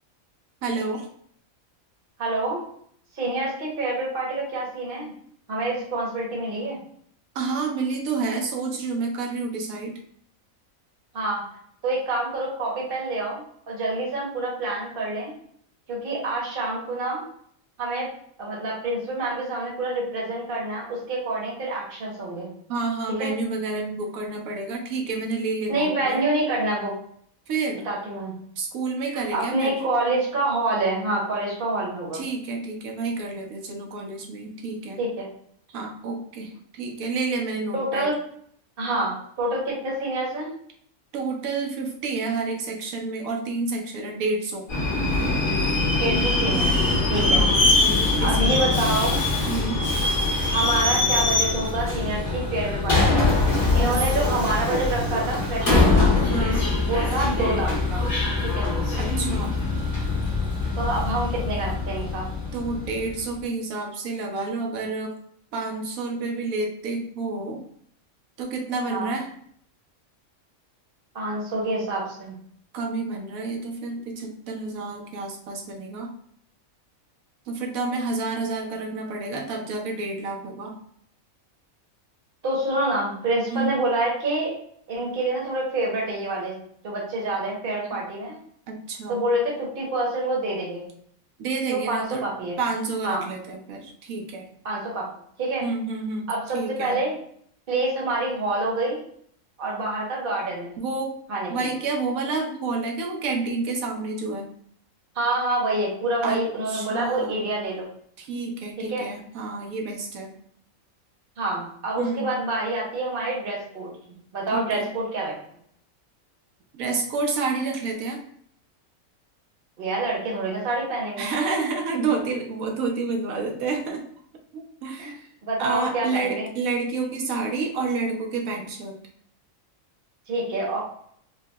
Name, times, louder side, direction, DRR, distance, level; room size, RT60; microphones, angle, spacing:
voice 1, 0.6-1.1 7.3-9.9 22.7-26.3 27.5-27.8 28.6-29.8 32.1-35.0 35.7-38.1 41.1-44.7 47.1-49.0 49.5-49.8 53.6-54.0 55.7-56.0 56.3-56.7 59.0-59.6 62.5-65.1 65.5-67.6 68.4-69.3 72.7-76.1 77.5-80.7 83.5-83.7 88.7-89.2 91.4-92.2 92.6-94.5 95.6-97.0 100.8-101.1 101.5-104.5 106.2-106.4 106.7-107.4 108.2-110.3 112.0-112.3 114.5-114.9 116.7-118.2 121.2-124.0 124.5-125.3 125.6-129.0, right 3 dB, 75° right, 3 dB, 1.1 m, -29 dB
voice 2, 2.2-2.6 3.1-5.1 5.5-6.8 11.1-11.4 11.8-15.3 15.9-17.2 17.8-18.1 18.4-22.5 23.2-23.3 25.7-26.9 27.8-28.3 29.3-32.2 35.0-35.3 37.7-38.1 38.8-40.5 45.9-47.5 48.2-49.2 50.5-53.3 53.7-56.1 56.9-58.1 58.4-58.7 60.8-62.3 68.9-69.1 71.1-72.4 82.4-84.5 84.9-86.5 86.8-88.4 89.1-90.9 91.7-92.6 93.0-93.2 94.6-95.0 95.4-95.7 96.3-97.2 97.7-99.0 99.6-100.8 101.3-101.7 105.1-107.9 108.8-109.1 111.4-113.9 114.3-115.3 119.8-121.3 125.0-125.1 125.4-126.5 130.3-130.8, right 2 dB, 45° right, -3 dB, 1.1 m, -27 dB
Subway metro underground, 44.7-63.1, left 3 dB, 40° left, 1.5 m, -23 dB
4.6 x 2.1 x 2.2 m, 0.64 s
omnidirectional pair, 1.5 m